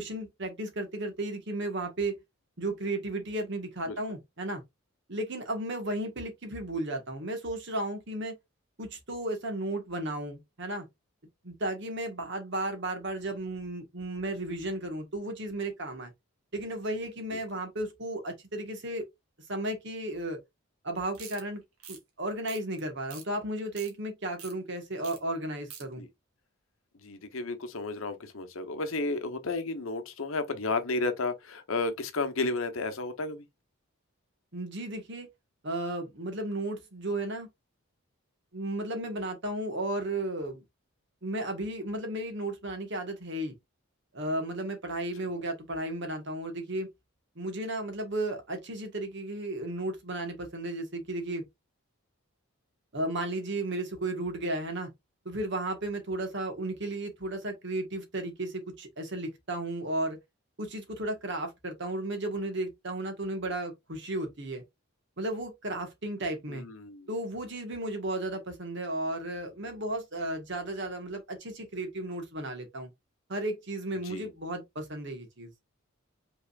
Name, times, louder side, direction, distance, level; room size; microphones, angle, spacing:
voice 1, 0.0-2.1 2.6-4.6 5.1-8.3 8.8-10.8 11.4-16.1 16.5-19.1 19.5-20.4 20.8-21.6 21.9-26.0 34.5-35.3 35.6-37.5 38.5-40.6 41.2-43.5 44.1-46.9 47.3-51.4 52.9-54.9 55.2-60.2 60.6-64.6 65.2-66.6 67.1-72.9 73.3-75.5, right 1 dB, 55° right, 1.5 m, -34 dB
sound 1, 21.1-21.4 21.8-22.0 22.5-22.8 23.1-23.2 23.6-23.9 24.4-24.5 25.0-25.2 25.4-25.8, right 7 dB, 90° right, 1.5 m, -45 dB
voice 2, 27.0-33.5 66.5-67.1 74.0-74.3, left 3 dB, 70° left, 1.0 m, -32 dB
5.5 x 3.8 x 2.5 m
head